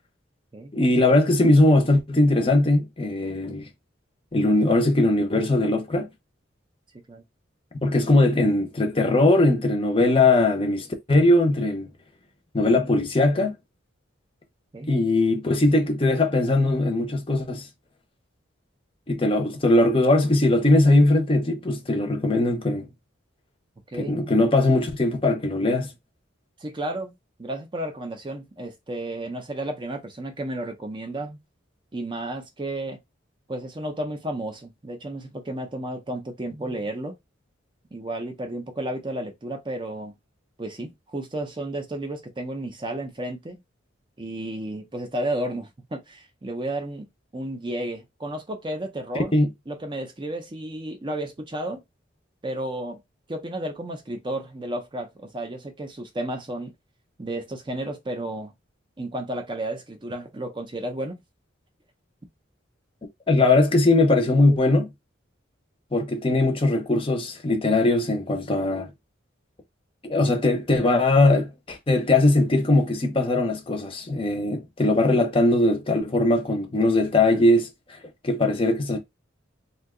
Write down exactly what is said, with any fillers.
Y la verdad es que se me hizo bastante interesante el, el uni- ahora sí que el universo de Lovecraft, Sí, claro. porque es como de- entre terror, entre novela de misterio, entre novela policíaca, Ok. y pues sí te, te deja pensando en muchas cosas. Y te lo, te lo, ahora sí que si lo tienes ahí enfrente de ti, pues te lo recomiendo que, Ok. que, no que no pase mucho tiempo para que lo leas. Sí, claro. Gracias por la recomendación. Este, no sería la primera persona que me lo recomienda. Y más que, pues es un autor muy famoso. De hecho, no sé por qué me ha tomado tanto tiempo leerlo. Igual y perdí un poco el hábito de la lectura, pero pues sí, justo son de estos libros que tengo en mi sala enfrente y pues está de adorno. Le voy a dar un, un llegue. Conozco que es de terror, Sí, lo que me describe sí lo había escuchado, pero ¿qué opinas de él como escritor de Lovecraft? O sea, yo sé que sus temas son de estos géneros, pero en cuanto a la calidad de escritura, ¿lo consideras bueno? la verdad es que sí me pareció muy bueno, porque tiene muchos recursos literarios en cuanto a, o sea, te, te va, te, te hace sentir como que sí pasaron las cosas. Eh, te lo va relatando de tal forma con unos detalles que pareciera que estás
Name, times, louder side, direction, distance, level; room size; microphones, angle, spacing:
voice 1, 0.7-3.7 4.3-6.1 7.8-11.9 12.5-13.6 14.9-17.7 19.1-22.9 24.0-25.9 49.3-49.5 63.3-64.9 65.9-68.9 70.0-77.7 78.2-79.0, left 2 dB, 30° left, 0.6 m, -20 dB
voice 2, 23.9-24.4 26.6-31.4 31.9-33.0 33.5-37.1 37.9-40.1 40.6-43.6 44.2-47.1 47.3-49.4 49.7-51.8 52.4-53.0 53.3-56.7 57.2-58.5 59.0-61.2, right 1 dB, 25° right, 0.5 m, -32 dB
2.7 x 2.2 x 3.5 m
head